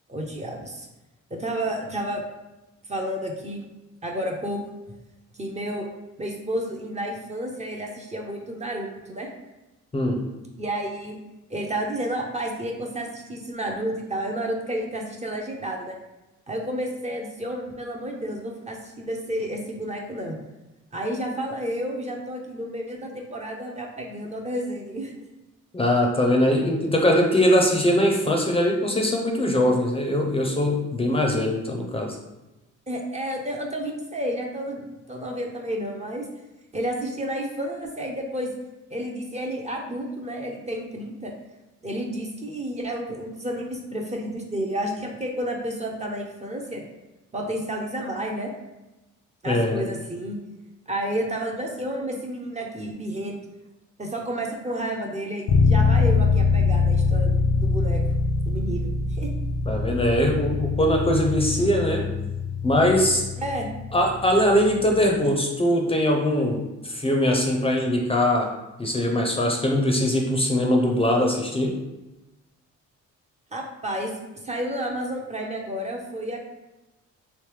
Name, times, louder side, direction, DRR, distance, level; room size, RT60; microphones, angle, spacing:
voice 1, 0.1-0.9 1.3-2.2 2.9-3.6 4.0-4.6 5.3-5.9 6.2-9.3 10.6-11.2 11.5-16.0 16.5-20.4 20.9-25.1 32.9-36.3 36.7-38.5 38.9-41.3 41.8-46.8 47.3-48.5 49.4-50.4 50.9-53.3 54.0-58.0 58.5-59.3 63.4-63.7 73.5-74.1 74.4-76.4, right 1 dB, 20° right, 0 dB, 0.6 m, -31 dB
voice 2, 25.7-32.2 49.4-49.8 59.7-62.1 62.6-63.3 63.9-66.6 66.8-68.5 68.8-71.8, left 1 dB, 20° left, 1 dB, 0.5 m, -21 dB
sound 1, 55.5-65.2, left 4 dB, 70° left, 0.5 m, -23 dB
3.2 x 2.9 x 3.2 m, 1.0 s
cardioid pair, 90°, 30 cm